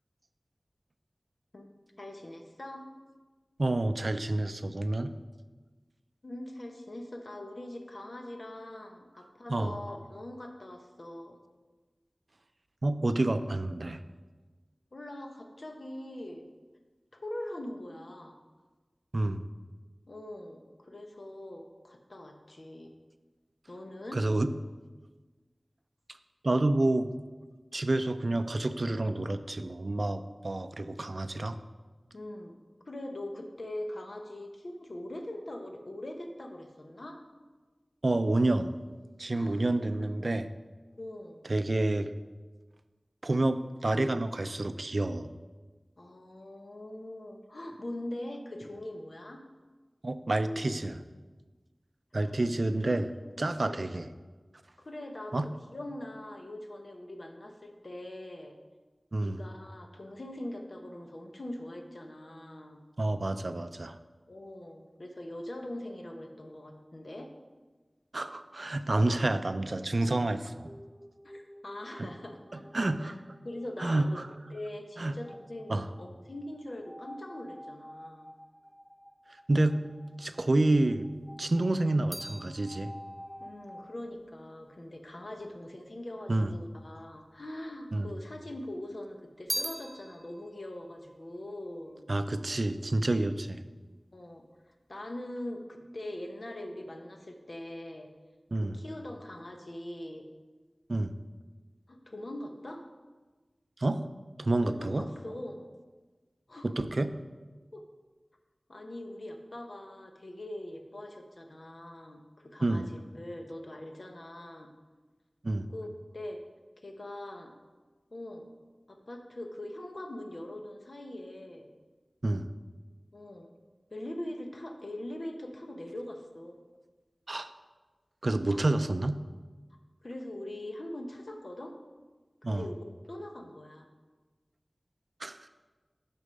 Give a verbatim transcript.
잘 지냈어? 어, 잘 지냈어, 너는? 응, 잘 지냈어. 나 우리 집 강아지랑 어, 아파서 병원 갔다 왔어. 어, 어디가 아팠는데? 몰라, 갑자기 토를 하는 거야. 음, 어, 그래서 갔다 왔지. 너는? 그래서, 의- 나도 뭐, 집에서 그냥 가족들이랑 놀았지, 뭐, 엄마, 아빠, 그리고 강아지랑. 응. 그래, 너 그때 강아지 키운 지 오래된다고, 그래- 오래됐다고 그랬었나? 어, 오 년. 지금 오 년 됐는데, 어, 되게, 보면, 날이 가면 갈수록 귀여워. 어, 헉, 뭔데? 그 종이 뭐야? 어, 말티즈. 말티즈인데, 작아, 되게. 그래, 나 그 어? 기억나. 요 전에 우리 만났을 때 음, 네가 동생 생겼다 그러면서 엄청 좋아했잖아. 어, 맞아, 맞아. 어, 그래서 여자 동생이라고 그랬던 것 같은데. 남자야, 남자. 중성화 있어. 아, 그래서 나 너 그때 진짜 동생 아, 어, 생긴 줄 알고 깜짝 놀랐잖아. 근데 거의 친동생이나 마찬가지지. 음, 그러니까. 근데 강아지 동생 생겨가지고 응, 네가 그 응. 사진 보고서는 그때 쓰러졌잖아. 너무 귀여워가지고. 아, 그치. 진짜 귀엽지. 어, 나는 그때 옛날에 우리 만났을 때 그 응, 키우던 강아지 응. 도망갔다? 어? 도망갔다고? 도망갔어. 어떻게? 아니, 우리 아빠가 되게 예뻐하셨잖아. 그 응, 강아지를. 너도 알잖아. 응. 그, 그때 걔가, 어, 아파트 그 현관문 열어놓은 사이에, 응. 어, 엘리베이터를 타, 엘리베이터 타고 내려갔어. 그래서 못 찾았었나? 그래서 우리 한번 찾았거든? 근데 어. 못 떠나간 거야.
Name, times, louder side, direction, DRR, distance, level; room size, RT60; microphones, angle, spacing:
voice 1, 1.5-2.9 6.2-11.4 14.9-16.4 17.1-18.4 20.1-22.9 23.7-24.2 32.1-32.6 32.9-37.2 39.3-39.6 41.0-41.4 46.0-49.4 52.2-52.3 52.8-53.4 53.7-53.8 54.8-58.5 59.2-62.8 64.3-67.3 71.2-72.6 73.0-73.1 73.4-74.2 74.5-78.3 83.4-92.0 94.1-98.1 98.6-100.3 101.9-102.9 104.7-105.7 106.5-106.7 107.7-107.8 108.7-114.7 115.7-115.9 116.1-116.4 116.8-117.5 118.1-118.5 118.9-121.7 123.1-123.6 123.9-126.6 128.5-128.6 130.0-131.7 132.4-133.9, left 1 dB, 65° left, 3 dB, 0.9 m, -42 dB
voice 2, 3.6-5.1 9.5-9.8 12.8-14.0 19.1-19.4 24.1-24.5 26.4-27.1 27.7-31.6 38.0-38.8 39.2-40.5 41.5-42.1 43.2-45.3 50.0-51.0 52.1-53.1 53.4-54.1 55.3-55.5 59.1-59.4 63.0-64.0 68.1-70.7 72.0-72.1 72.5-73.2 73.8-74.3 75.0-75.2 75.7-75.9 79.3-79.8 80.2-81.1 81.4-82.9 86.3-86.5 87.9-88.1 92.1-93.6 98.5-98.8 100.9-101.1 103.8-104.0 104.4-105.1 106.6-107.1 112.6-112.9 115.4-115.7 122.2-122.5 127.3-127.5 128.2-129.2 132.4-132.7 135.2-135.5, right 2 dB, 60° right, 11 dB, 0.4 m, -29 dB
sound 1, 70.6-83.9, equal, 20° left, 0.8 m, -51 dB
Bell ringing, 81.1-85.6 86.3-87.1 87.4-88.6 88.9-92.4 92.7-93.2, right 1 dB, 30° right, 0.9 m, -42 dB
6.5 x 6.1 x 5.2 m, 1.3 s
wide cardioid pair, 50°, 0 cm